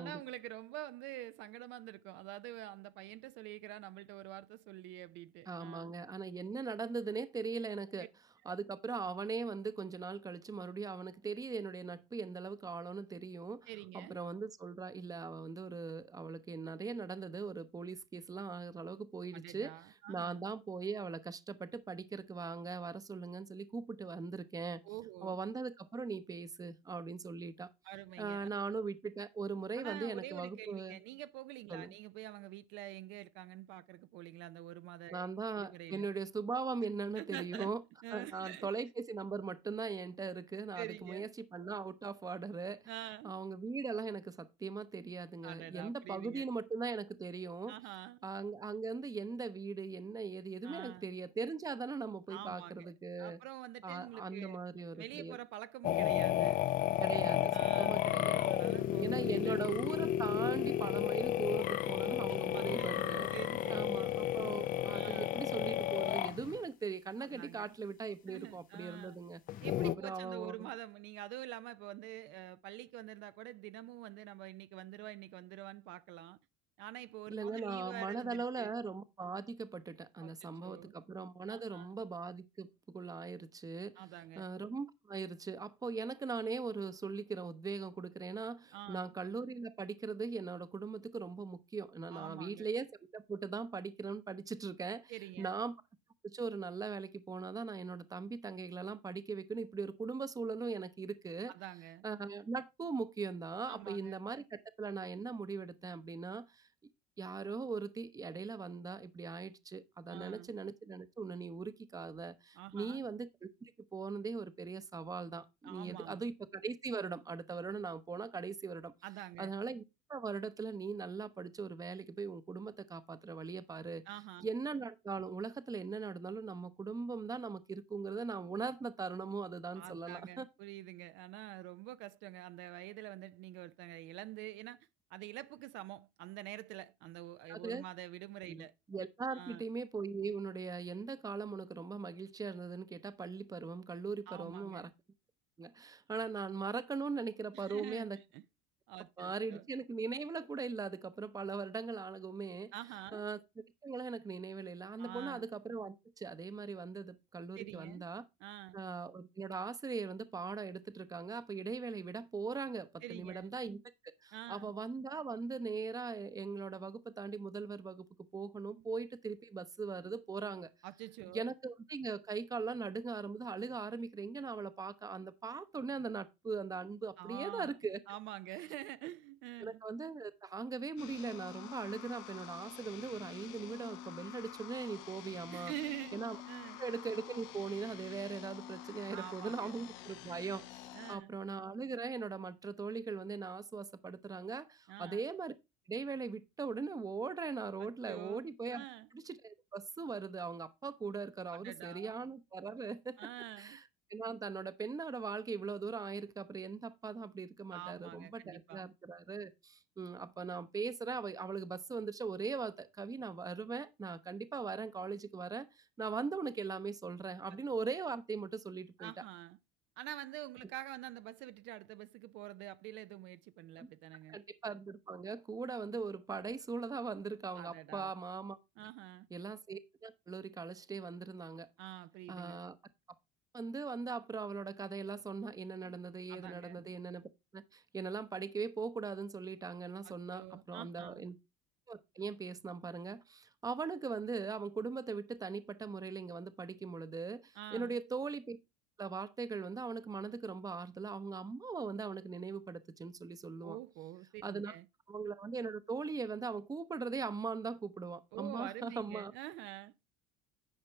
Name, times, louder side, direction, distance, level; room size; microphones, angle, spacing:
voice 1, 0.0-5.9 8.4-8.6 13.7-14.2 19.3-20.4 24.8-25.4 27.8-28.5 29.8-35.3 35.6-36.1 37.2-37.7 38.0-38.7 40.8-41.3 42.9-43.3 45.4-46.5 47.7-48.3 50.6-51.0 52.3-52.9 53.2-54.6 55.0-56.6 57.5-58.0 58.3-59.6 62.5-64.1 64.9-65.4 67.2-67.8 68.3-69.2 69.6-76.4 76.8-78.7 80.2-80.3 80.6-80.9 81.5-81.9 84.0-84.5 88.7-89.0 92.1-92.7 95.1-95.6 101.5-102.1 103.7-104.1 110.1-110.5 112.6-113.1 115.6-116.3 119.0-119.5 124.1-124.5 129.7-138.7 139.3-139.6 144.3-144.9 147.5-148.0 148.3-148.4 148.9-149.7 152.7-153.2 155.0-155.5 157.6-158.0 158.4-158.8 163.0-163.5 164.3-164.7 168.8-168.9 170.8-171.5 177.2-177.8 178.1-179.8 185.5-186.2 186.5-186.8 189.1-189.7 190.2-190.3 190.9-191.3 194.9-195.2 197.8-198.4 198.7-199.1 201.5-202.1 203.2-203.8 207.7-208.9 217.5-217.6 219.0-219.6 220.0-224.4 227.6-228.1 228.8-229.3 231.8-232.6 235.8-236.0 236.3-236.8 240.0-241.3 247.6-248.0 253.6-254.9 258.3-259.9, right 16 dB, 65° right, 0.6 m, -47 dB
voice 2, 5.5-8.1 8.5-13.7 13.9-19.7 20.1-24.8 25.2-27.7 28.2-31.0 31.7-31.9 35.1-37.8 38.1-42.9 43.2-47.7 48.2-53.4 53.8-55.4 57.0-58.5 59.0-63.3 63.7-69.4 69.8-70.7 77.3-84.0 84.4-95.7 96.2-101.5 102.0-106.7 107.2-118.9 119.4-119.8 120.1-124.0 124.4-130.5 137.5-137.8 138.5-144.9 145.6-148.2 149.2-152.7 153.1-153.4 153.8-158.2 158.7-168.1 168.3-170.7 171.3-178.0 179.6-185.7 186.1-186.4 186.8-195.5 195.9-198.8 199.1-203.2 203.6-203.8 204.1-219.1 223.8-223.9 224.3-228.6 229.3-231.7 232.3-232.8 233.5-241.4 241.9-248.6 249.0-253.8 254.4-254.8 255.1-259.3, right 5 dB, 20° right, 0.8 m, -40 dB
sound 1, 55.8-66.6 69.5-70.0, left 13 dB, 45° left, 0.5 m, -33 dB
sound 2, 181.0-191.2, left 12 dB, 75° left, 1.0 m, -49 dB
9.8 x 5.0 x 4.5 m
supercardioid pair, 110°, 20 cm